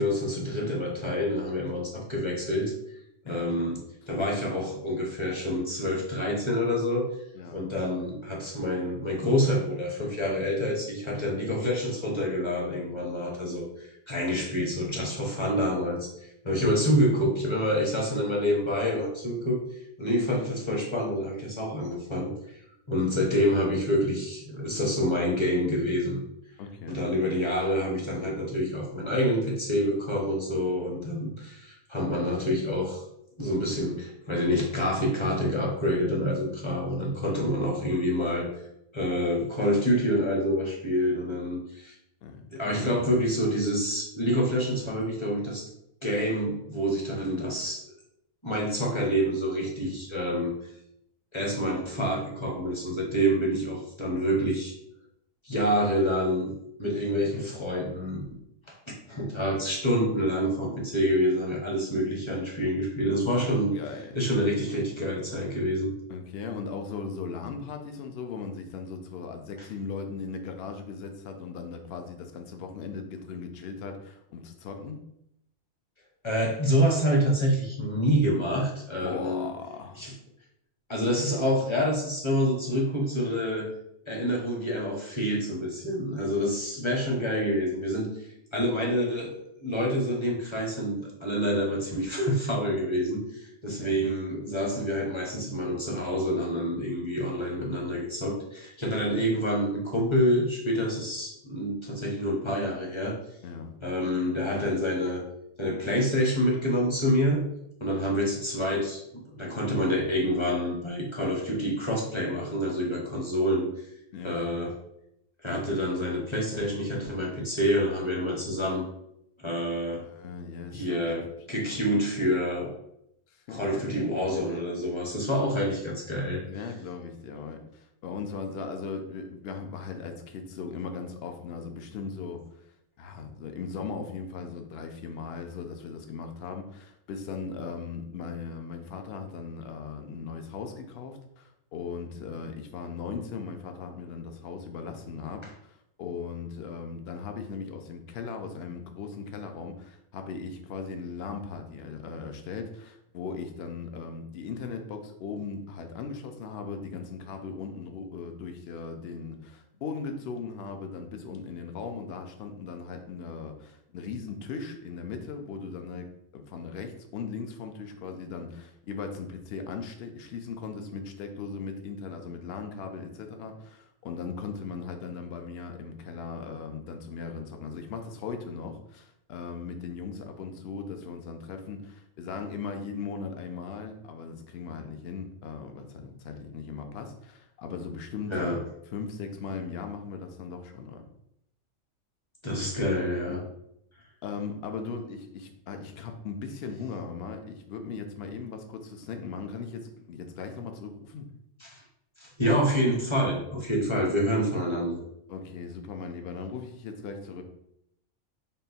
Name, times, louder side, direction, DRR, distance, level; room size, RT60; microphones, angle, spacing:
voice 1, 0.0-2.7 3.2-3.8 4.1-7.0 7.5-19.6 20.0-22.3 22.9-26.2 26.9-33.0 33.4-38.5 38.9-41.9 42.5-45.7 46.0-47.8 48.4-50.5 51.3-54.7 55.4-56.5 56.8-58.2 59.1-63.7 64.1-65.9 76.2-79.5 80.0-80.1 80.9-83.7 84.1-88.1 88.5-103.1 103.8-105.2 105.6-107.4 107.8-109.0 109.4-113.7 114.2-114.7 115.4-118.9 119.4-120.0 120.7-122.7 123.5-126.4 188.3-188.6 192.4-193.4 201.6-201.8 202.2-205.0, equal, 25° left, -3 dB, 0.8 m, -27 dB
voice 2, 3.3-3.7 7.3-7.6 16.5-16.7 26.6-27.0 42.2-43.2 63.3-64.2 66.1-75.0 79.0-80.0 93.7-94.0 103.4-103.7 107.9-108.1 114.1-114.5 120.0-121.2 121.5-121.9 123.3-124.6 126.4-132.4 133.0-166.1 166.3-188.6 188.9-191.0 193.3-193.4 194.2-201.3 205.3-207.4, left 5 dB, 60° left, 5 dB, 0.7 m, -38 dB
3.6 x 2.5 x 4.1 m, 0.77 s
omnidirectional pair, 1.4 m